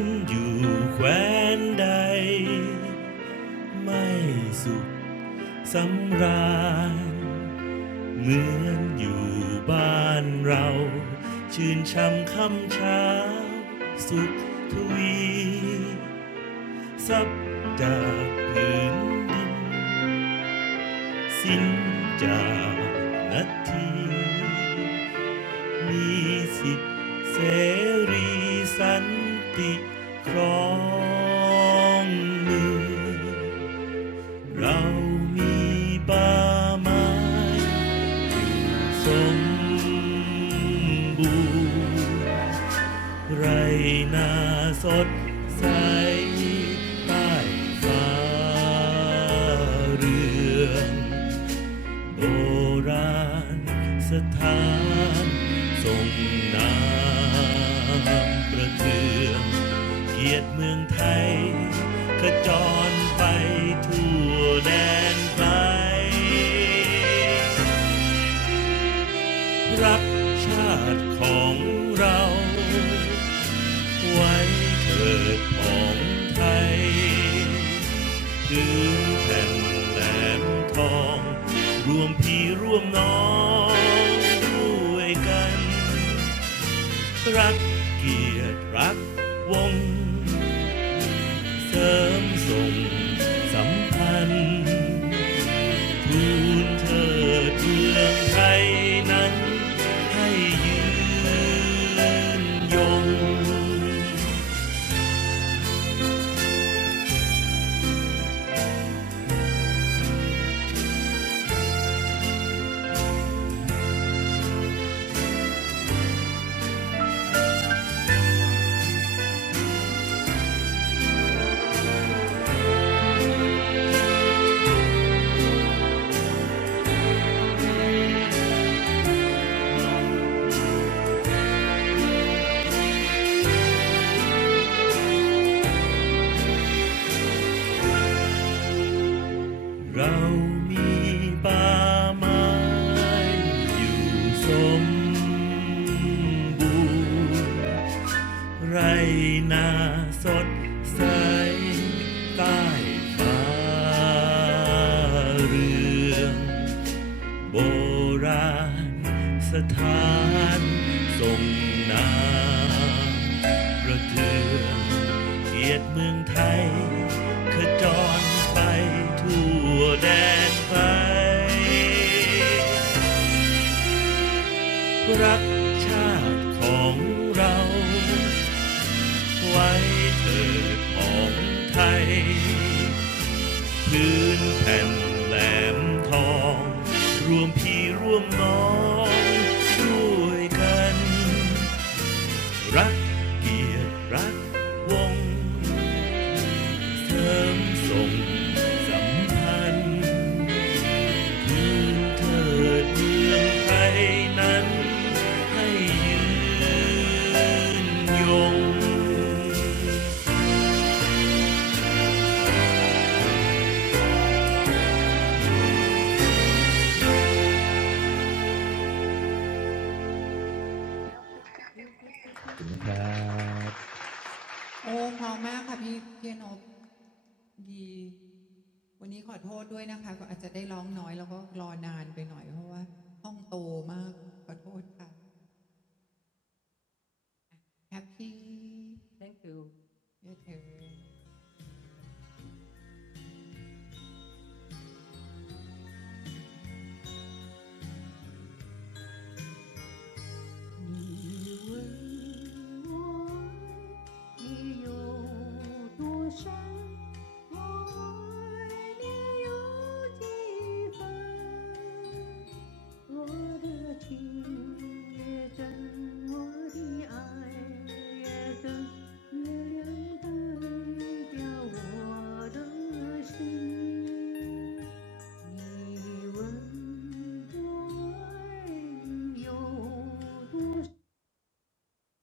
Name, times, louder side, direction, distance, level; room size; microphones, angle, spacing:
voice 1, 0.0-222.3 222.6-223.7, right 6 dB, 50° right, 0.3 m, -23 dB
sound 1, 37.5-47.7, left 3 dB, 90° left, 1.7 m, -38 dB
sound 2, 187.6-205.1, left 2 dB, 35° left, 1.1 m, -52 dB
voice 2, 221.7-223.1 239.2-239.8 240.3-280.9, left 3 dB, 70° left, 0.5 m, -39 dB
voice 3, 222.3-235.5 237.9-239.6 240.2-241.1, left 1 dB, 5° left, 0.7 m, -41 dB
5.1 x 3.9 x 2.7 m
head